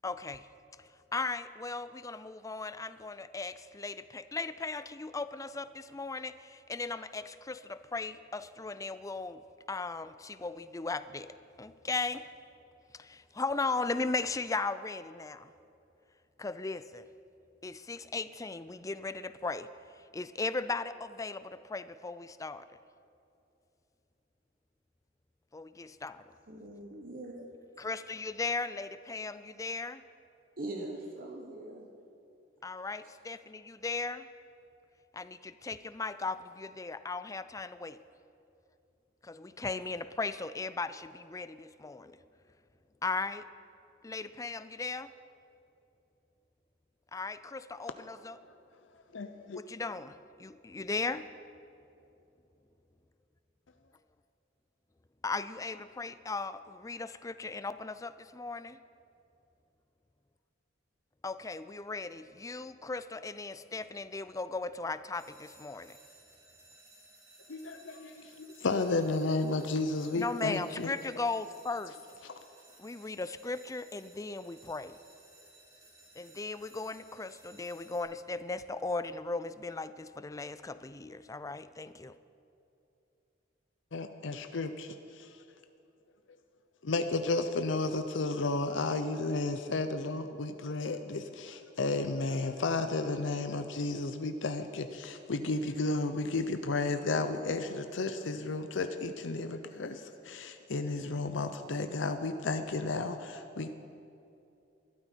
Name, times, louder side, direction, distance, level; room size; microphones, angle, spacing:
voice 1, 0.0-0.5 0.8-12.3 12.9-15.5 16.4-17.1 17.6-22.7 25.5-26.3 27.8-30.0 32.6-34.3 35.1-38.0 39.2-42.2 43.0-43.5 44.0-45.1 47.1-48.4 49.5-51.3 55.2-58.8 61.2-66.0 70.1-72.0 72.8-75.0 76.1-82.2, left 3 dB, 15° left, 0.4 m, -37 dB
voice 2, 26.5-27.5 30.6-31.9 33.0-33.1, right 1 dB, 50° right, 1.1 m, -42 dB
voice 3, 49.1-49.6 67.5-70.9 72.3-72.4 83.9-85.3 86.8-103.7, left 3 dB, 75° left, 0.7 m, -33 dB
sound 1, 65.1-78.0, right 2 dB, 15° right, 3.9 m, -59 dB
21.0 x 13.0 x 4.5 m
head